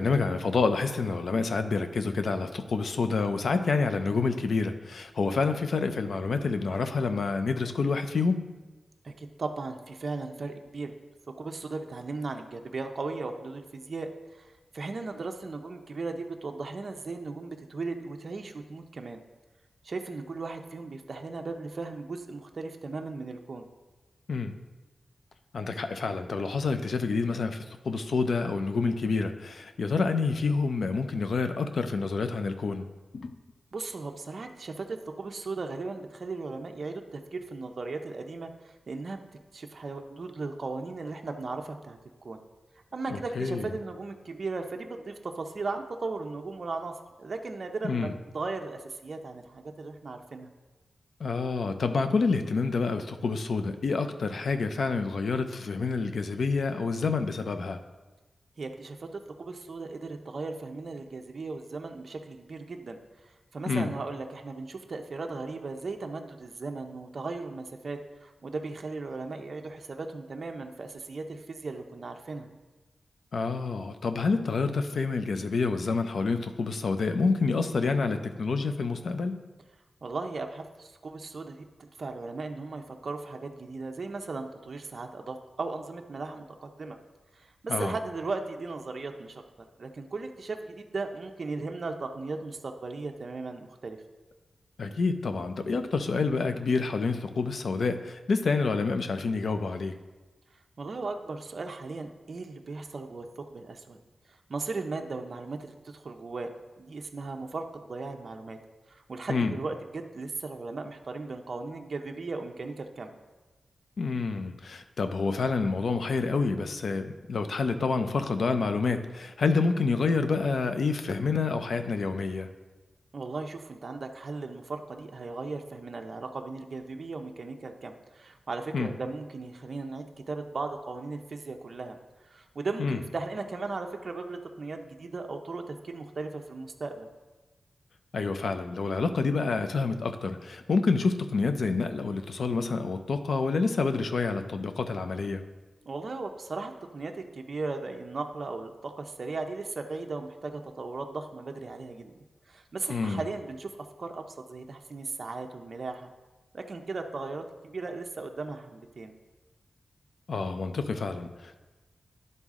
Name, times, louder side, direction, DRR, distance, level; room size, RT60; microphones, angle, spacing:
voice 1, 0.0-8.4 24.3-24.5 25.5-32.8 33.1-33.3 43.4-43.7 47.8-48.1 51.2-57.8 63.7-63.9 73.3-79.4 87.7-87.9 94.8-100.0 109.3-109.5 114.0-122.5 128.7-128.9 132.8-133.0 138.1-145.4 152.9-153.2 160.3-161.6, left 4 dB, 70° left, 8 dB, 0.5 m, -28 dB
voice 2, 9.0-11.0 11.4-19.2 19.8-23.7 33.7-39.2 39.5-42.0 42.2-42.4 42.9-50.5 58.6-63.0 63.5-72.5 80.0-81.7 82.0-87.0 87.3-89.4 89.8-94.0 100.8-104.0 104.5-106.5 106.8-108.6 108.9-113.1 123.1-132.0 132.3-137.1 145.9-152.2 152.5-153.7 154.0-156.1 156.5-159.1, right 3 dB, 50° right, 4 dB, 0.6 m, -37 dB
11.0 x 4.0 x 3.6 m, 1.2 s
wide cardioid pair, 110°, 0 cm